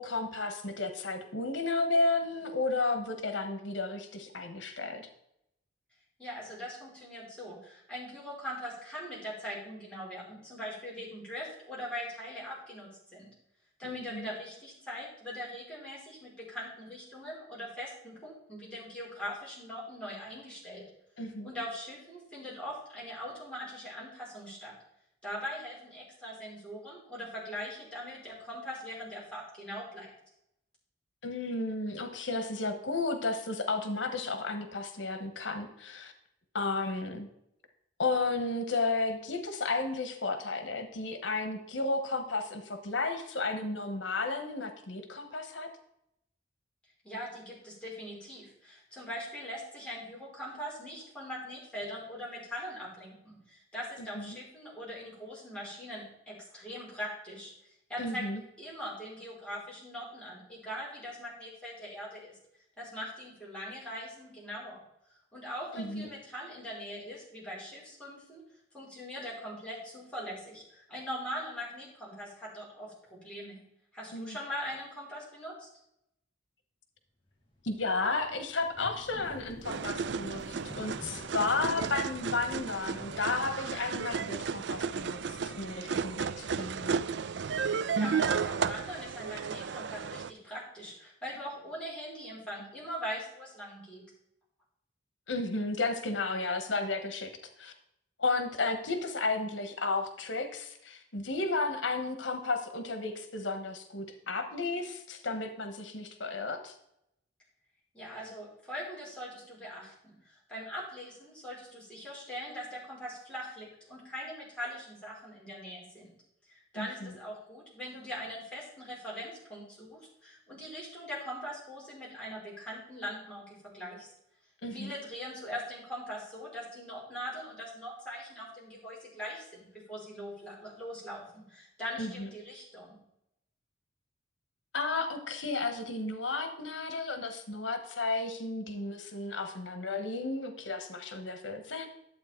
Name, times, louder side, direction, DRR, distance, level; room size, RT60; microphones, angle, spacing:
voice 1, 0.0-5.1 13.8-14.3 21.2-21.5 31.2-36.1 36.5-37.3 38.0-45.7 54.1-54.4 58.0-58.4 65.7-66.1 74.1-74.4 77.6-87.0 95.3-97.3 97.6-97.7 98.2-106.7 116.8-117.1 124.6-124.9 132.0-132.3 134.7-141.9, left 3 dB, 85° left, 8 dB, 1.2 m, -33 dB
voice 2, 6.2-13.3 13.8-20.8 21.4-24.7 25.2-30.1 47.0-58.3 58.6-62.4 62.8-64.8 65.3-68.4 68.7-73.6 73.9-75.7 87.9-94.0 107.9-116.1 116.5-124.1 124.7-133.0, equal, 5° left, -6 dB, 5.0 m, -41 dB
sound 1, 77.3-87.4 87.7-88.5, left 1 dB, 30° left, 3.4 m, -50 dB
sound 2, 79.6-90.3, right 6 dB, 65° right, 0.4 m, -33 dB
11.5 x 8.0 x 4.4 m, 0.78 s
head